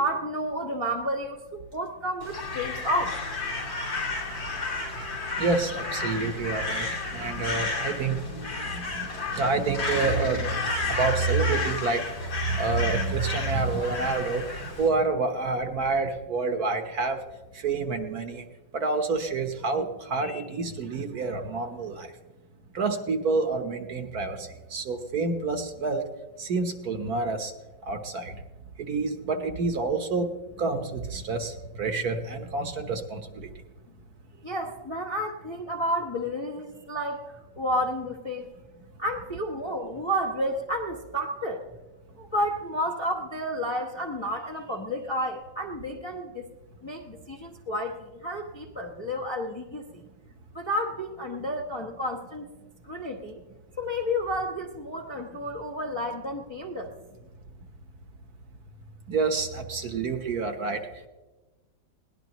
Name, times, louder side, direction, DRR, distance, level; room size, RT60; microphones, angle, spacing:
voice 1, 0.0-3.2 34.4-38.5 39.0-41.6 42.2-46.4 46.8-50.0 50.5-52.5 52.8-53.4 53.8-56.9, equal, 20° left, 0 dB, 0.8 m, -31 dB
Crow, 2.2-14.9, left 3 dB, 70° left, 3.8 m, -32 dB
voice 2, 5.4-12.0 12.4-17.2 17.5-18.4 18.7-22.1 22.7-26.0 26.4-27.5 27.8-28.3 28.8-30.3 30.6-33.5 59.1-60.8, right 3 dB, 55° right, 6 dB, 1.5 m, -28 dB
21.5 x 18.0 x 3.0 m, 1.2 s
omnidirectional pair, 2.1 m